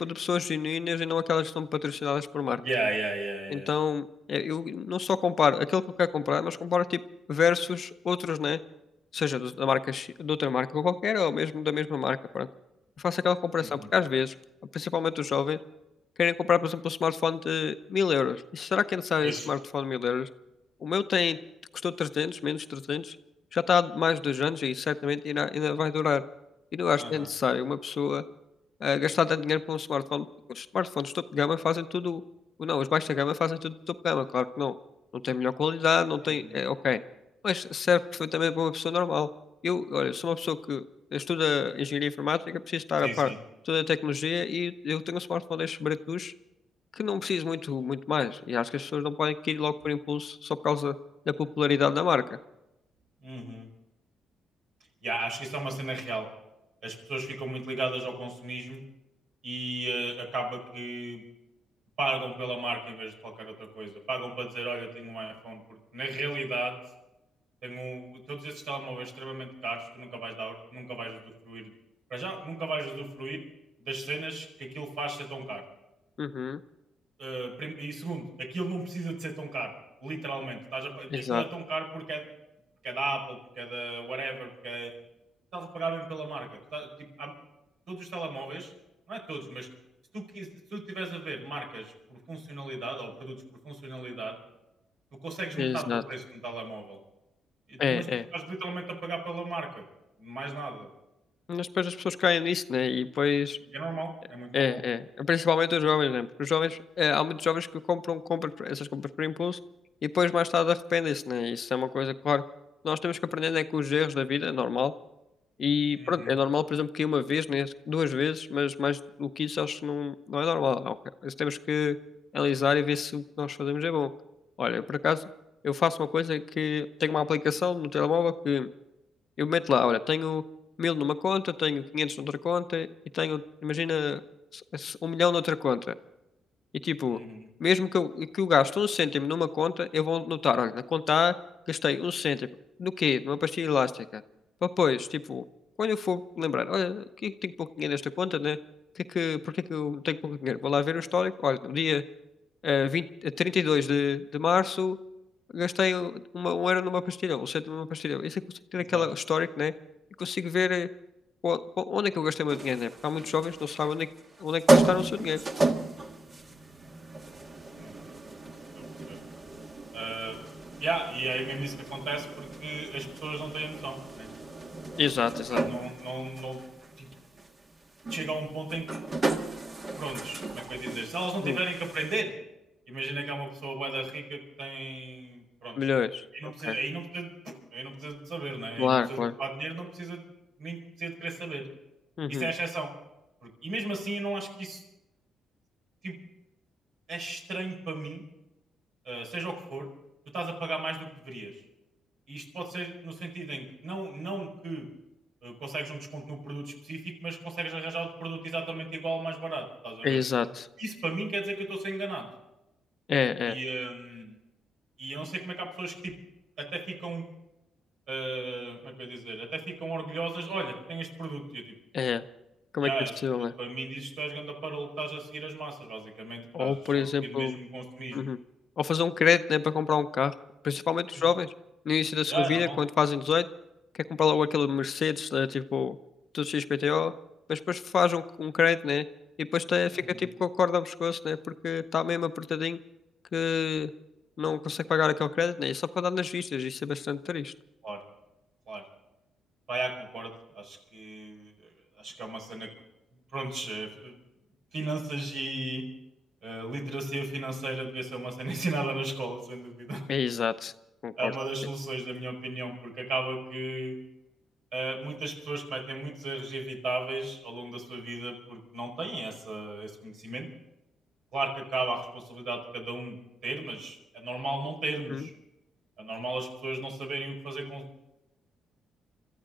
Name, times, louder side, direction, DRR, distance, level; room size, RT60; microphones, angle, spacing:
voice 1, 0.0-2.6 3.5-7.0 7.3-8.6 9.1-12.5 13.0-14.3 14.7-15.6 16.2-20.3 20.8-21.4 21.8-23.2 23.5-26.2 26.7-28.2 28.8-32.2 32.6-34.7 35.1-37.0 37.4-39.3 39.6-40.8 41.1-43.3 43.6-46.3 47.0-51.0 51.3-52.2 76.2-76.6 81.1-81.4 95.6-96.0 97.8-98.3 101.5-103.6 104.5-109.6 110.0-112.4 112.8-114.9 115.6-121.0 121.2-122.0 122.3-124.1 124.6-125.2 125.6-128.7 129.4-130.4 130.8-132.9 133.1-134.2 134.5-135.9 136.8-137.2 137.6-141.3 141.7-142.5 142.8-144.2 144.6-145.4 145.8-148.6 149.0-152.0 152.6-155.0 155.5-158.4 158.7-159.7 160.2-160.9 161.4-164.1 164.4-165.4 175.0-175.6 181.4-181.6 185.8-186.3 186.6-186.8 188.8-189.3 192.2-192.5 210.0-210.7 213.1-213.6 221.9-222.2 222.7-222.9 223.2-223.5 226.5-227.6 228.1-228.4 228.8-230.3 230.6-231.5 231.8-233.5 234.1-236.0 236.3-237.1 237.5-239.1 239.4-241.4 241.6-242.8 243.3-243.9 244.4-247.5 260.1-260.7 261.0-261.3 275.1-275.3, left 7 dB, 50° left, 12 dB, 0.7 m, -28 dB
voice 2, 2.6-3.7 13.6-13.9 19.2-19.5 27.0-27.3 36.2-36.6 43.0-43.4 53.2-53.7 55.0-56.3 56.8-58.8 59.4-61.2 62.0-66.8 67.6-71.7 72.1-73.4 73.8-75.6 77.2-79.7 80.0-82.2 82.8-84.9 85.5-86.9 87.2-87.3 87.9-88.7 89.1-89.7 90.1-94.4 95.2-97.0 97.7-98.1 98.3-99.8 100.2-100.9 103.7-104.8 115.9-116.3 137.1-137.5 158.8-159.0 167.7-168.1 168.7-169.2 169.9-170.4 170.8-174.3 175.5-176.6 177.0-177.1 178.1-178.9 180.0-182.3 182.9-185.9 186.3-190.2 190.6-191.7 192.3-192.9 193.4-194.8 196.0-196.1 197.1-198.2 199.0-199.9 200.3-201.6 202.3-204.9 205.4-210.2 210.8-212.3 213.4-214.3 215.0-216.1 216.6-217.2 218.1-221.7 222.8-228.3 231.1-231.2 232.3-232.8 239.9-240.3 247.8-248.0 248.7-248.8 249.7-251.7 252.0-252.7 253.3-254.2 254.7-255.8 256.4-260.0 261.2-264.0 264.7-270.5 271.3-273.2 273.4-275.3 276.0-278.0, right 2 dB, 70° right, 1 dB, 5.1 m, -35 dB
Riga Latvia. Elevator in Grand Palace hotel, 162.5-182.2, right 2 dB, 35° right, 1.7 m, -33 dB
25.0 x 14.0 x 3.8 m, 0.94 s
cardioid pair, 90°, 0 cm